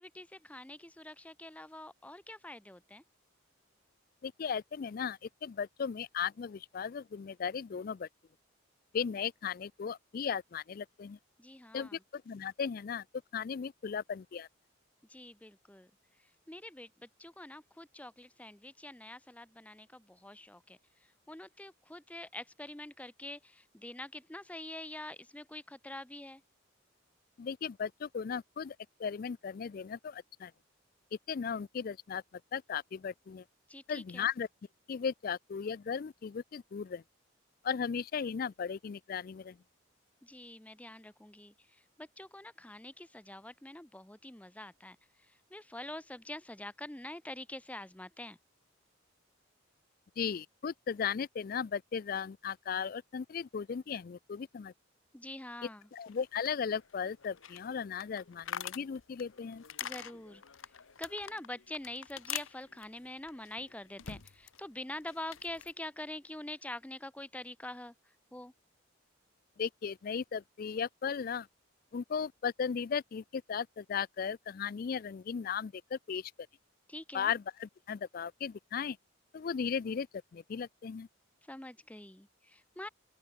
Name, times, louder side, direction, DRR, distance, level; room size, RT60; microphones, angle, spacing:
voice 1, 0.0-3.0 11.4-12.0 15.1-15.9 16.2-26.4 33.7-34.3 40.2-48.4 55.1-55.9 59.8-60.7 61.0-68.5 76.9-77.3 81.4-82.9, left 1 dB, 5° left, 0.6 m, -46 dB
voice 2, 4.2-8.1 8.9-11.2 11.7-13.0 13.3-14.5 27.4-30.5 31.3-32.2 32.5-33.4 33.9-34.5 34.9-37.0 37.6-39.6 50.2-54.7 55.9-59.6 69.6-71.5 71.9-76.3 77.1-79.0 79.3-80.1 80.3-81.1, left 6 dB, 45° left, 0.3 m, -36 dB
sound 1, 56.1-64.6 64.9-65.7, left 9 dB, 80° left, 1.0 m, -45 dB
open air
head